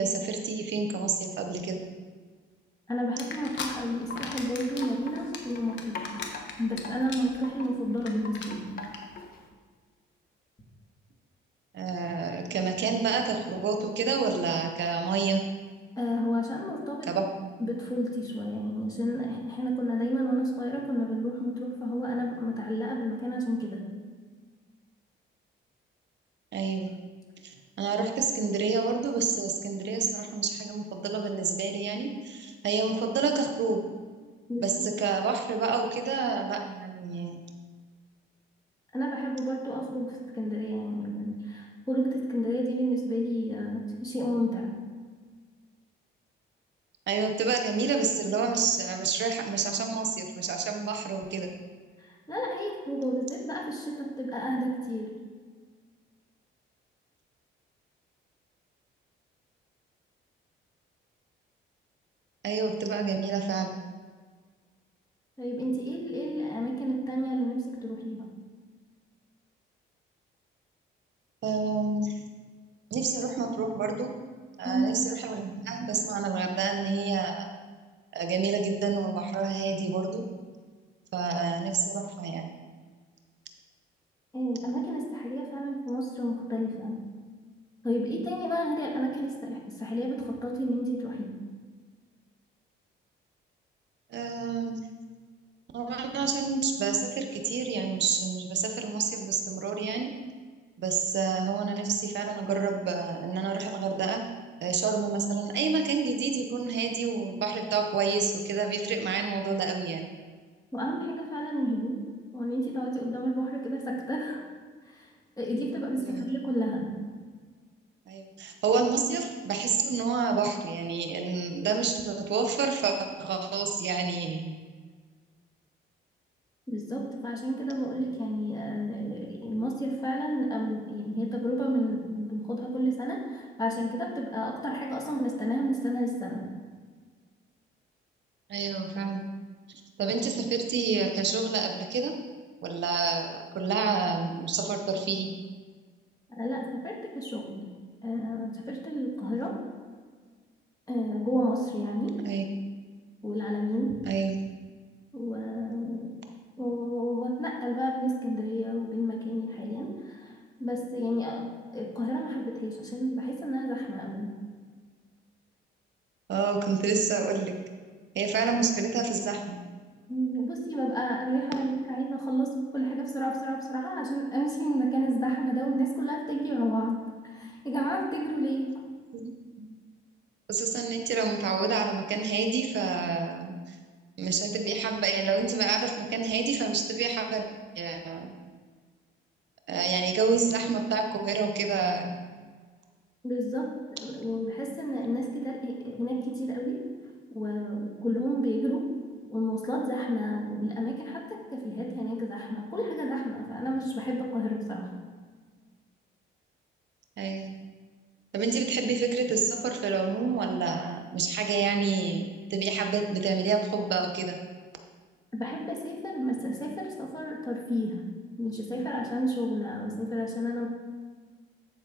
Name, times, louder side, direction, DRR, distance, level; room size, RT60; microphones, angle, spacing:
voice 1, 0.0-1.8 11.7-15.5 17.0-17.5 26.5-27.0 27.4-33.8 34.6-37.5 47.1-51.5 62.4-63.8 71.4-72.2 72.9-74.1 74.6-77.5 78.1-80.2 81.1-82.5 94.1-94.9 95.7-100.2 100.8-104.3 104.6-110.1 116.0-116.2 118.1-124.5 138.5-139.3 139.7-142.2 142.6-145.3 152.2-152.5 154.1-154.4 166.3-167.6 168.1-169.7 179.1-179.3 179.6-179.7 180.5-183.8 184.2-187.5 187.8-188.3 189.7-192.2 207.2-207.5 208.3-214.4, right 5 dB, 65° right, 5 dB, 0.8 m, -29 dB
voice 2, 2.9-6.2 6.6-8.7 16.0-17.1 17.6-23.8 34.5-34.8 38.9-44.7 52.0-55.1 65.4-68.3 74.6-74.9 84.3-87.0 87.8-91.3 110.7-112.0 112.3-114.4 114.9-115.1 115.4-116.9 126.7-136.5 146.4-147.7 148.0-149.6 150.9-152.1 153.2-153.9 155.1-156.1 156.6-164.3 170.1-178.7 193.2-193.7 194.0-196.8 197.3-198.8 199.3-204.9 215.3-218.0 218.4-220.7, equal, 20° left, -2 dB, 2.2 m, -31 dB
sound 1, 3.2-3.7 4.0-4.9 5.2-6.8 7.1-7.4 7.6-7.7 8.0-8.1 8.3-8.5 8.8-9.0, left 7 dB, 65° left, 1.2 m, -36 dB
Wind chime, 3.3-9.5, left 4 dB, 45° left, 1.1 m, -44 dB
7.9 x 7.3 x 3.9 m, 1.5 s
cardioid pair, 90°, 20 cm